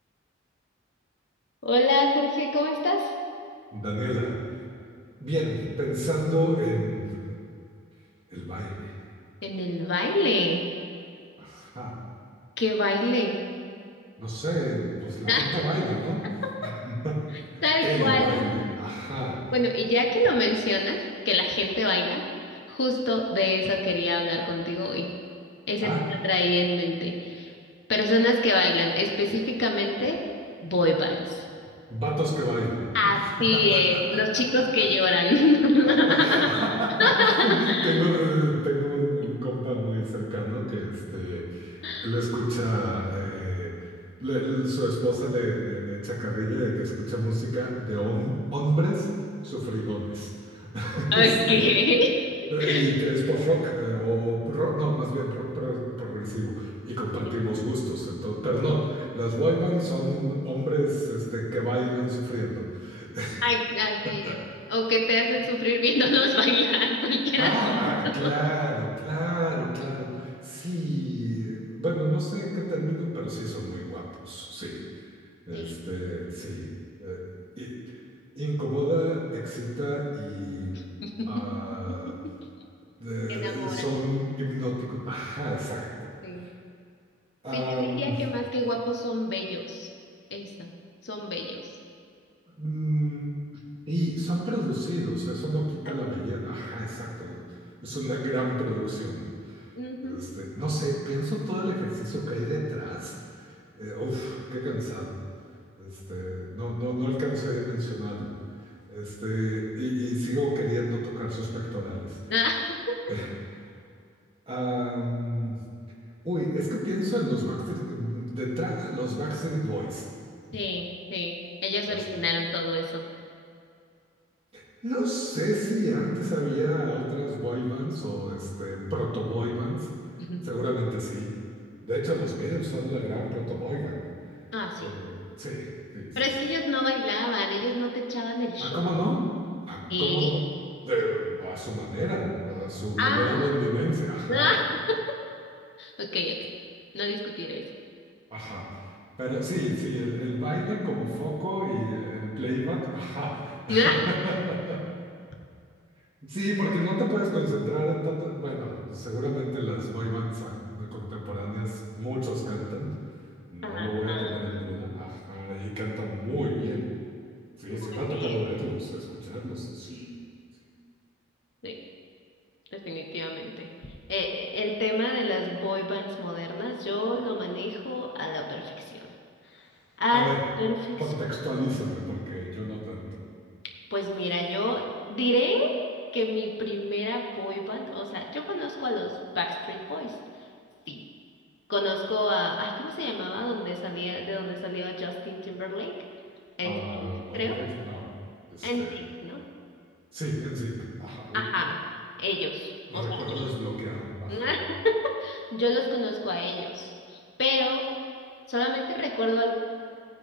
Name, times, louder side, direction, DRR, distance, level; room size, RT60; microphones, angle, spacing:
voice 1, 1.6-3.1 9.4-10.6 12.6-13.4 15.3-15.5 16.6-16.7 17.6-18.4 19.5-22.2 22.5-25.1 25.7-27.5 27.9-30.2 30.6-31.5 32.9-36.7 37.0-38.0 41.8-42.1 51.1-52.1 52.6-52.9 63.4-64.4 64.7-67.5 67.9-68.3 75.5-75.7 81.0-81.4 82.0-82.2 83.3-83.8 86.2-86.5 87.5-89.9 90.3-90.7 91.0-91.6 95.9-96.0 99.8-100.2 112.3-113.0 120.5-123.0 130.2-130.5 134.5-135.0 136.2-138.8 139.9-140.3 143.0-143.5 144.3-144.6 144.9-145.2 145.8-146.5 146.9-147.6 153.7-154.0 163.6-164.8 167.7-168.4 171.6-171.8 172.7-173.7 174.1-179.0 180.0-180.3 180.6-180.9 183.9-185.7 186.1-190.1 190.9-191.0 191.7-195.9 196.6-197.6 198.6-199.4 201.3-201.8 202.2-203.5 204.3-206.9 207.4-207.8 208.5-209.6, left 2 dB, 60° left, 2 dB, 1.1 m, -26 dB
voice 2, 3.7-4.4 5.2-7.2 8.3-8.9 11.4-12.0 14.2-16.3 16.6-17.4 17.8-19.4 25.8-26.1 31.9-32.9 33.2-34.0 34.3-34.4 35.8-43.7 44.2-49.1 49.4-51.3 51.6-51.7 52.5-63.4 64.2-64.3 67.4-74.8 75.5-76.7 77.0-77.2 77.6-77.9 78.3-80.9 81.2-82.1 83.0-86.1 87.4-88.2 92.6-93.3 93.9-97.4 97.8-99.7 100.0-105.2 105.8-108.3 108.9-112.3 113.1-113.3 114.5-115.6 116.2-120.0 121.9-122.0 124.5-129.9 130.4-131.3 131.8-134.0 134.7-136.2 138.6-139.2 139.7-140.4 140.8-144.5 148.3-148.8 149.2-154.8 156.3-162.9 163.5-166.9 167.6-170.1 180.1-180.4 181.0-183.2 196.6-198.1 198.5-199.0 200.1-201.5 202.9-204.5, equal, 30° right, -6 dB, 2.6 m, -29 dB
18.0 x 9.3 x 3.5 m, 2.3 s
head